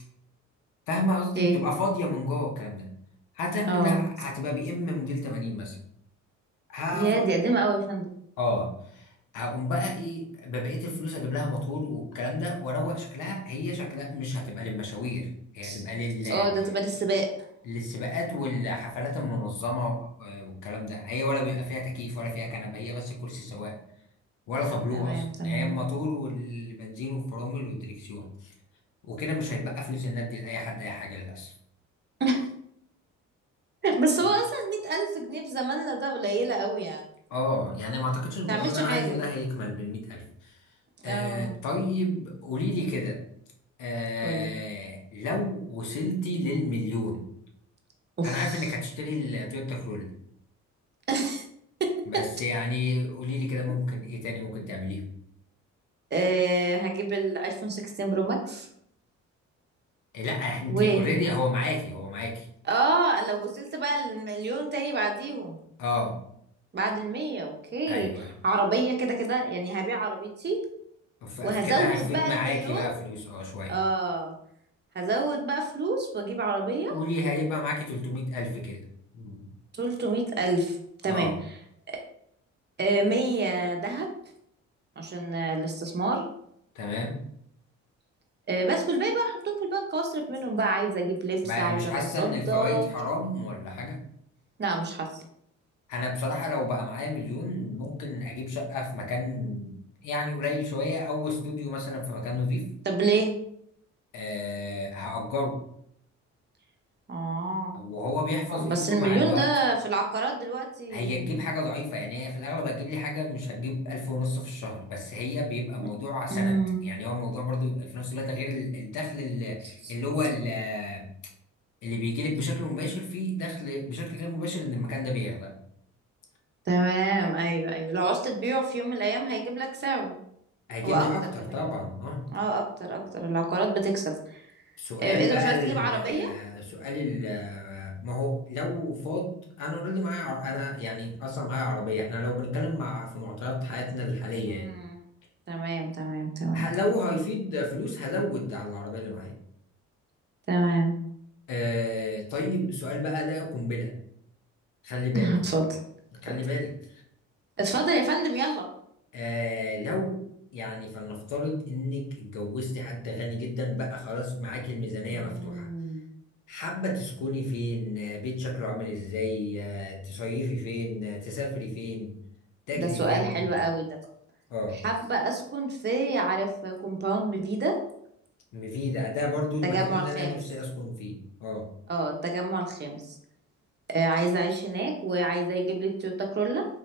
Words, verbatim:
فاهمه قصدي؟ ايه. بتبقى فاضيه من جوه الكلام ده. اه. هتعملها هتبقى بي ام موديل تمانين مثلا. يا دي هاخد. قديمة قوي يا فندم. اه. هقوم بقى ايه ببقيه الفلوس اجيب لها موتور والكلام ده واروق شكلها. هي شكلها مش هتبقى للمشاوير، هي هتبقى اه، لل ده تبقى للسباق. للسباقات والحفلات المنظمه آه، والكلام ده. هي ولا بيبقى فيها تكييف ولا فيها كنبه، هي بس كرسي سواق ولا طابلوه تمام، اصلا. هي تمام. الموتور والبنزين والفرامل والدريكسيون. وكده مش هيتبقى فلوس النقد لاي حد اي حاجه للاسف. بس هو اصلا مية الف جنيه في زماننا ده قليلة قوي يعني. اه يعني ما اعتقدش الموضوع ده متعملش عادي حاجة. ده هيكمل بال مية ألف. آه اه. طيب قولي لي كده. قولي. آه لو وصلتي للمليون، انا عارف انك اوف. هتشتري التويوتا كرولا، بس يعني قولي لي كده ممكن ايه تاني ممكن تعمليه؟ آه هجيب الايفون ستاشر برو ماكس. لا انت و اوريدي هو معاكي هو معاكي. اه لو وصلت بقى المليون تاني بعديهم. اه. بعد المية، اوكي. ايوه. عربية كده كده يعني، هبيع عربيتي فكده وهزود هيزيد بقى معاكي المليون. بقى فلوس اه شويه. اه، هزود بقى فلوس واجيب عربية. قولي هيبقى معاكي تلتمية ألف كده. تلتمية ألف، تمام. اه. آه مية دهب عشان آه، الاستثمار. تمام. آه بس والباقي بقى احطهم في البنك واصرف منهم بقى، عايزة اجيب لبس، بقى مش عايزة حاسه ان الفوائد اتغدى. حرام ولا حاجه؟ لا، مش حاسة. انا بصراحه لو بقى معايا مليون ممكن اجيب شقه في مكان يعني قليل شويه او استوديو مثلا في مكان نظيف. طب ليه؟ أه هأجره. اه. وهو بيحفظ بس قيمته مع المليون الوقت. ده في العقارات دلوقتي. هي تجيب حاجه ضعيفه يعني، هي في الاغلب هتجيب لي حاجه مش هتجيب ألف ونص في الشهر، بس هي بيبقى موضوع سند امم. يعني. هو الموضوع برضو بيبقى في نفس الوقت غير ال- الدخل ال- اللي هو ال- اللي بيجي لك بشكل مباشر، فيه دخل بشكل غير مباشر ان المكان ده بيغلى. تمام، ايوه ايوه، لو عوزت تبيعه في يوم من الايام هيجيب لك سعره. هو هيجيب لي اكتر اكتر كمان. طبعا اه. اه، اكتر اكتر، العقارات بتكسب. آه، سؤال اذا مش بقى عايز تجيب عربية. ال سؤال ال ما هو لو فاض انا اوريدي معايا ع- انا يعني اصلا معايا عربيه. احنا لو بنتكلم مع في معطيات حياتنا الحاليه يعني، امم. تمام، تمام، ه- تمام. لو هيفيد فلوس هزود على العربيه اللي معايا. تمام. آه طيب سؤال بقى ده قنبله. خلي بالك. اتفضل. خلي بالك. اتفضل يا فندم، يلا. آه لو يعني فلنفترض انك اتجوزتي حد غني جدا بقى، خلاص معاكي الميزانيه مفتوحه، مم. حابة تسكني فين؟ آه، بيت شكله عامل ازاي؟ آه، تصيفي فين؟ آه، تسافري فين؟ ده تاكلي سؤال حلو فين؟ قوي ده. اه. حابة أسكن في، عارف، كومباوند مفيدة. مفيدة ده برضو المكان التجمع اللي انا نفسي الخامس. اسكن فيه اه. اه، التجمع الخامس. آه عايزة أعيش هناك، وعايزة يجيب لي تويوتا كرولا.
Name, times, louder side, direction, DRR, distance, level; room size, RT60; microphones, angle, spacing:
voice 1, 0.9-2.9 3.3-5.8 6.7-7.3 8.4-9.1 9.3-15.3 15.5-16.5 17.6-23.7 24.5-28.5 29.1-31.5 37.3-40.6 41.0-43.2 43.8-47.2 48.2-50.1 52.1-55.0 60.1-62.5 65.8-66.2 67.9-68.3 71.2-73.7 76.9-78.8 79.1-79.5 81.1-81.4 86.7-87.2 91.4-94.0 95.9-99.7 100.0-102.7 104.1-105.6 107.7-109.5 110.9-121.0 121.8-125.5 130.7-132.3 134.8-144.7 146.5-149.3 151.5-153.9 154.8-155.6 156.1-157.0 159.1-160.2 160.5-165.7 166.5-172.2 172.7-173.5 174.5-174.8 178.5-181.7, left 2 dB, 90° left, 1 dB, 0.9 m, -31 dB
voice 2, 3.7-4.0 6.9-8.1 15.6-15.8 16.2-17.3 24.9-25.8 32.2-32.5 33.8-37.0 38.5-39.2 41.0-41.5 44.2-44.5 48.2-48.7 51.1-51.4 51.8-51.9 56.1-58.7 60.7-61.2 62.7-65.6 66.7-68.1 68.4-70.6 71.4-73.0 73.7-74.3 74.9-76.9 79.8-80.8 81.0-81.3 82.8-84.1 85.0-86.3 88.5-92.9 94.6-95.2 102.9-103.3 107.1-107.7 108.5-111.3 116.3-116.8 119.8-119.9 126.7-130.1 130.8-131.0 132.3-134.4 135.0-136.3 144.5-145.0 145.5-146.7 150.5-150.9 155.1-155.8 157.6-158.6 165.1-166.0 172.7-173.9 174.8-177.8 179.6-180.4 181.9-183.1 183.9-186.7, right 3 dB, 35° right, 3 dB, 0.8 m, -27 dB
3.9 x 2.7 x 3.2 m, 0.71 s
cardioid pair, 90°, 30 cm